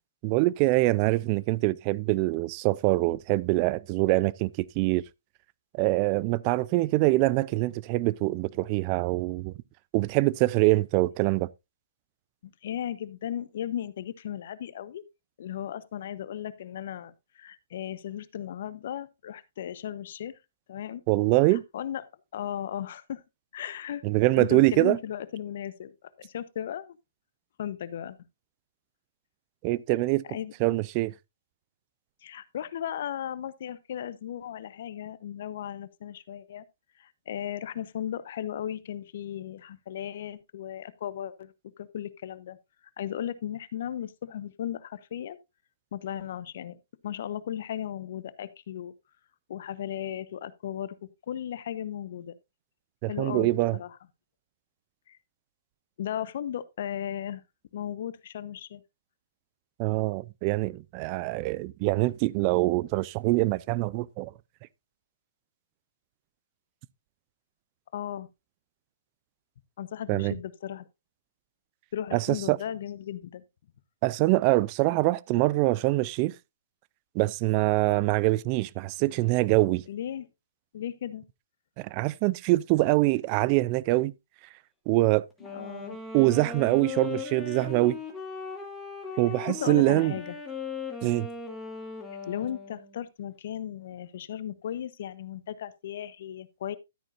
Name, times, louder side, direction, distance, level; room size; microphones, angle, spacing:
voice 1, 0.2-5.0 5.7-9.5 9.9-11.5 21.1-21.6 24.0-25.0 29.6-30.2 30.6-31.1 53.0-53.8 59.8-64.3 70.1-70.3 72.1-72.6 74.0-76.3 77.1-79.8 81.8-84.1 84.9-85.2 86.1-88.0 89.2-90.1 91.0-91.3, right 20 dB, 35° right, 0.5 m, -24 dB
voice 2, 12.4-15.0 15.4-20.3 20.7-21.0 21.5-22.1 22.3-23.2 23.5-24.0 24.4-25.9 26.2-27.0 27.6-28.2 30.3-30.5 32.2-36.6 37.0-42.6 43.0-45.4 45.9-46.8 47.0-48.9 49.5-50.9 51.3-52.3 53.1-53.5 53.8-54.0 55.1-55.2 56.0-57.4 57.7-58.8 67.9-68.3 69.8-70.9 71.9-73.4 79.9-80.3 80.7-81.2 85.5-86.0 89.6-90.3 92.2-96.8, left 10 dB, 60° left, 1.0 m, -36 dB
Wind instrument woodwind instrument, 85.3-93.0, left 5 dB, 5° left, 2.6 m, -38 dB
12.5 x 9.0 x 2.6 m
hypercardioid pair, 130°, 0 cm